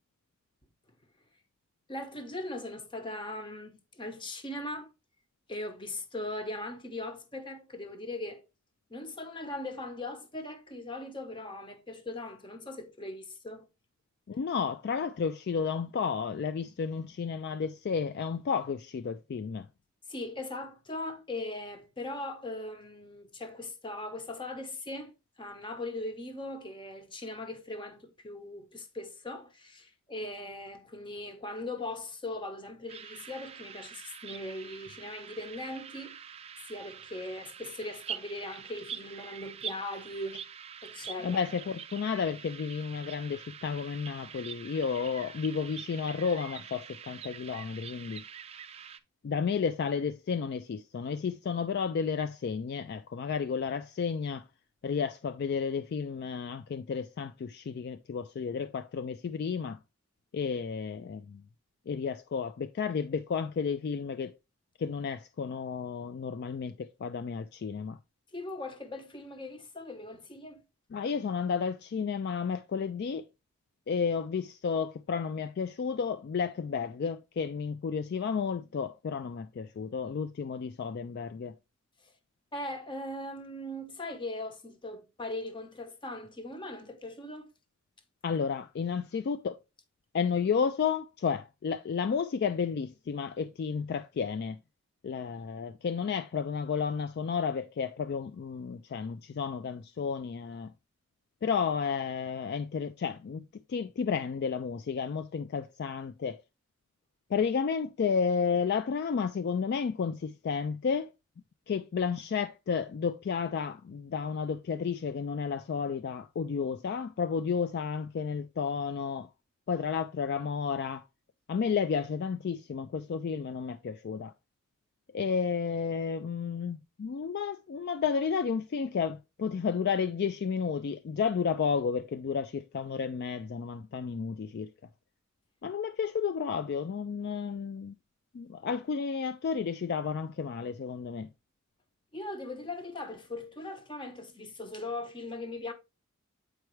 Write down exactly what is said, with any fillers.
L'altro giorno sono stata mm, al cinema e ho visto Diamanti di Ozpetek. Devo dire che non sono una grande fan di Ozpetek di solito, però mi è piaciuto tanto. Non so se tu l'hai visto. No, tra l'altro è uscito da un po', l'hai visto in un cinema de sé, è un po' che è uscito il film. Sì, esatto, e però ehm, c'è questa, questa sala de sé a Napoli dove vivo, che è il cinema che frequento più, più spesso, e quindi quando posso vado sempre lì, sia perché mi piace sostenere i cinema indipendenti, sia perché spesso riesco a vedere anche i film non doppiati, Vabbè, eccetera. sei fortunata perché vivi in una grande città come Napoli. Io vivo vicino a Roma, ma sto a settanta chilometri, quindi da me le sale del sé non esistono. Esistono però delle rassegne. Ecco, magari con la rassegna riesco a vedere dei film anche interessanti usciti, che ti posso dire, tre quattro mesi prima e, e riesco a beccarli e becco anche dei film che, che non escono normalmente qua da me al cinema. Tipo qualche bel film che hai visto che mi consigli? Ma io sono andata al cinema mercoledì e ho visto che però non mi è piaciuto Black Bag, che mi incuriosiva molto, però non mi è piaciuto, l'ultimo di Soderbergh. Eh, ehm, sai che ho sentito pareri contrastanti, come mai non ti è piaciuto? Allora, innanzitutto è noioso, cioè la, la musica è bellissima e ti intrattiene, la- che non è proprio una colonna sonora perché è proprio, mm, cioè non ci sono canzoni, eh, però è, è inter- cioè, ti, ti- ti prende la musica, è molto incalzante. Praticamente la trama secondo me è inconsistente. Kate Blanchett doppiata da una doppiatrice che non è la solita, odiosa, proprio odiosa anche nel tono. Poi tra l'altro era Mora. A me lei piace tantissimo, in questo film non mi è piaciuta. E, mm, ma mi ha dato l'idea di un film che poteva durare dieci minuti, già dura poco perché dura circa un'ora e mezza, novanta minuti circa. Ma non mi è piaciuto proprio. non- Alcuni attori recitavano anche male, secondo me. Io devo dire la verità, per fortuna ultimamente ho visto solo film che mi piacciono.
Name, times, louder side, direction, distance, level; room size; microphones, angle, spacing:
voice 1, 1.9-4.9 5.5-8.4 8.9-13.7 20.1-36.2 36.6-40.5 40.8-41.4 68.3-70.6 82.0-82.1 82.5-87.5 142.1-145.7, left 2 dB, 25° left, 1.0 m, -39 dB
voice 2, 14.3-19.7 41.2-48.2 49.2-54.4 54.8-59.8 60.3-61.4 61.9-64.4 64.8-68.0 70.9-73.3 73.9-81.5 88.2-89.6 90.1-94.6 95.0-100.7 101.4-106.4 107.3-111.1 111.7-119.3 119.7-121.0 121.5-124.3 125.1-134.7 135.6-137.9 138.3-141.3, left 6 dB, 50° left, 0.3 m, -32 dB
sound 1, 32.9-49.0, right 8 dB, 30° right, 0.4 m, -45 dB
7.8 x 4.6 x 3.1 m
head